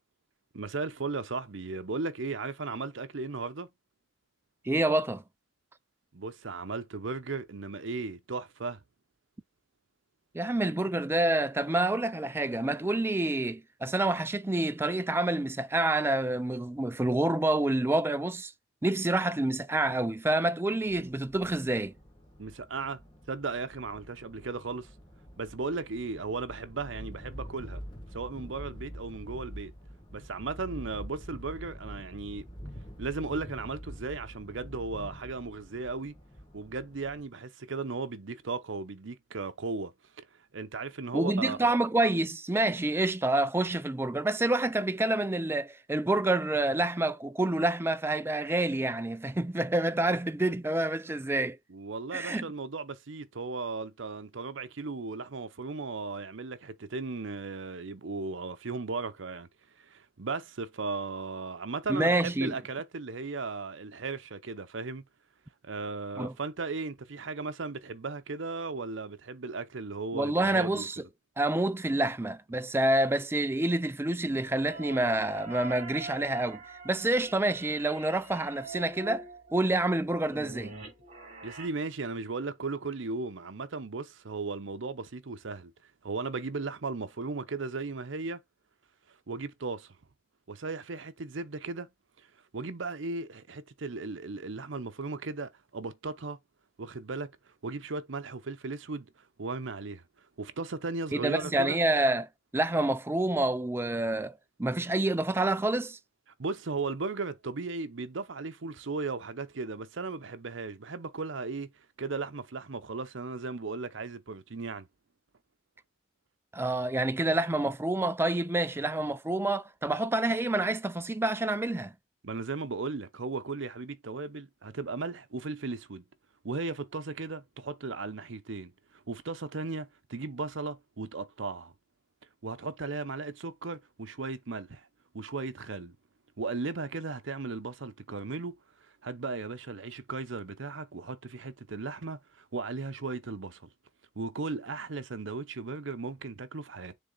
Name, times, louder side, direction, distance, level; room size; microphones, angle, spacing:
voice 1, 0.5-3.7 6.1-8.8 22.4-23.0 23.3-24.9 25.4-27.8 28.1-29.7 30.1-32.5 33.0-36.1 36.5-40.2 40.5-41.6 51.7-59.5 59.8-65.0 65.6-71.1 81.4-85.7 86.0-88.4 89.3-90.0 90.5-91.9 92.2-92.3 92.5-96.4 96.8-97.3 97.6-99.1 99.4-100.0 100.4-101.8 106.4-111.7 112.0-114.9 122.2-126.0 126.4-131.7 132.4-134.9 135.1-136.0 136.4-138.6 139.0-143.7 144.2-146.9, right 3 dB, 75° right, 0.7 m, -36 dB
voice 2, 4.6-5.2 10.3-18.5 18.8-21.9 41.1-51.6 52.1-52.5 61.9-62.6 66.2-66.3 70.1-71.0 71.4-79.2 79.5-80.7 101.1-104.3 104.6-106.0 116.5-121.9, right 2 dB, 10° right, 0.4 m, -28 dB
sound 1, 20.8-37.2, equal, 25° left, 1.5 m, -46 dB
sound 2, 74.2-81.7, right 3 dB, 40° right, 3.0 m, -44 dB
6.9 x 3.5 x 3.9 m
head